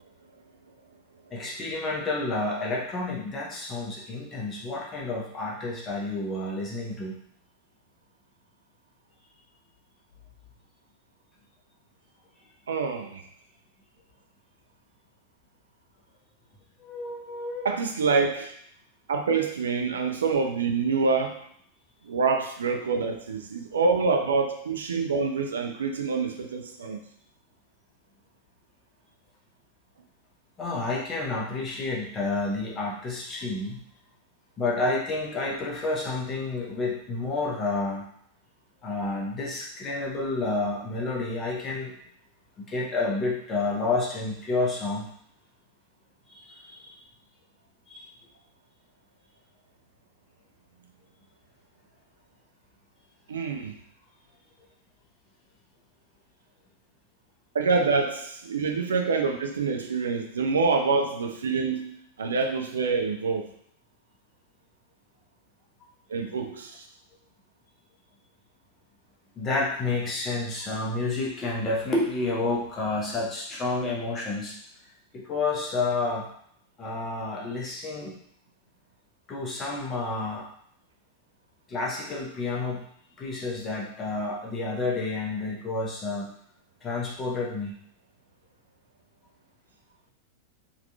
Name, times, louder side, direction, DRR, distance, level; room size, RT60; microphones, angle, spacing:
voice 1, 1.3-7.1 16.8-17.7 30.6-33.8 34.6-38.1 38.8-41.9 42.6-45.1 46.3-47.0 47.9-48.1 69.4-74.6 75.1-76.3 76.8-78.1 79.3-80.5 81.7-82.8 83.2-86.3 86.8-87.7, left 3 dB, 25° left, -3 dB, 1.0 m, -30 dB
voice 2, 12.7-13.2 17.6-18.5 19.1-21.4 22.0-27.0 53.3-53.8 57.5-63.5 66.1-66.9, right 4 dB, 70° right, 4 dB, 0.5 m, -26 dB
3.9 x 3.0 x 2.3 m, 0.67 s
figure-of-eight pair, 90°, 0 cm